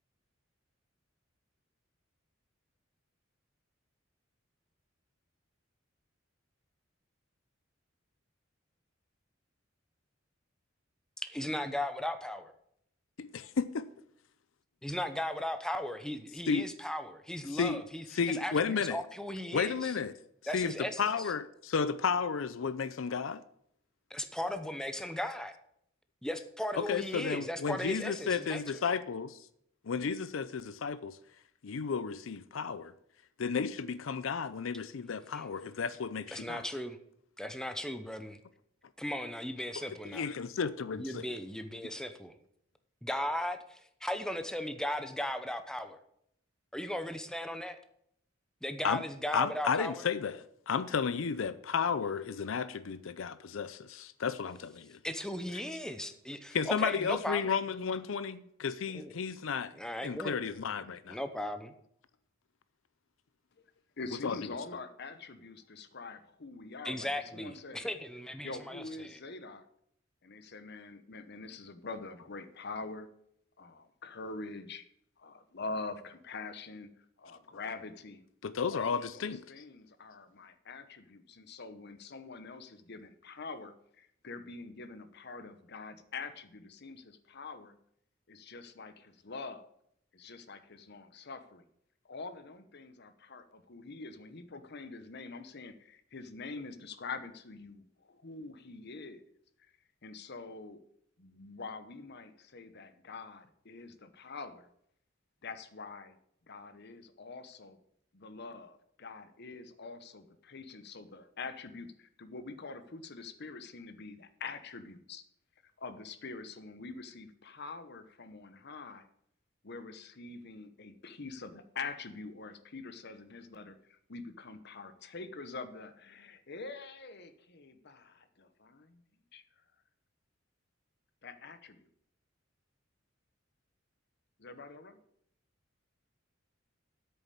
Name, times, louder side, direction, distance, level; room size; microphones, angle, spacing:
voice 1, 11.2-12.5 14.8-20.0 20.5-21.3 24.1-25.5 26.2-28.8 35.3-35.4 36.3-37.0 37.4-38.4 39.0-40.3 40.9-42.3 43.0-46.0 46.7-47.8 48.6-50.0 55.0-57.5 58.9-59.1 59.7-60.4 61.1-61.7 66.8-69.2, left 1 dB, 5° left, 0.8 m, -37 dB
voice 2, 13.2-13.9 16.5-16.6 17.5-17.8 18.1-19.0 19.5-20.1 20.5-20.7 21.0-23.4 26.8-29.4 29.9-31.2 31.6-32.9 33.4-36.6 40.1-41.3 48.8-49.0 49.3-50.4 50.7-55.0 56.5-59.7 60.0-61.2 64.2-64.4 78.4-79.4, left 6 dB, 80° left, 0.5 m, -33 dB
voice 3, 64.0-67.8 68.4-69.6 70.2-73.1 73.6-74.8 75.2-76.9 77.2-78.2 78.7-87.7 88.3-89.7 90.1-91.6 92.0-99.2 100.0-100.8 101.2-104.7 105.4-106.2 106.5-107.8 108.1-115.2 115.8-119.1 119.6-129.0 129.3-129.6 131.2-131.9 134.4-135.0, left 3 dB, 55° left, 1.0 m, -45 dB
8.5 x 6.9 x 8.3 m
head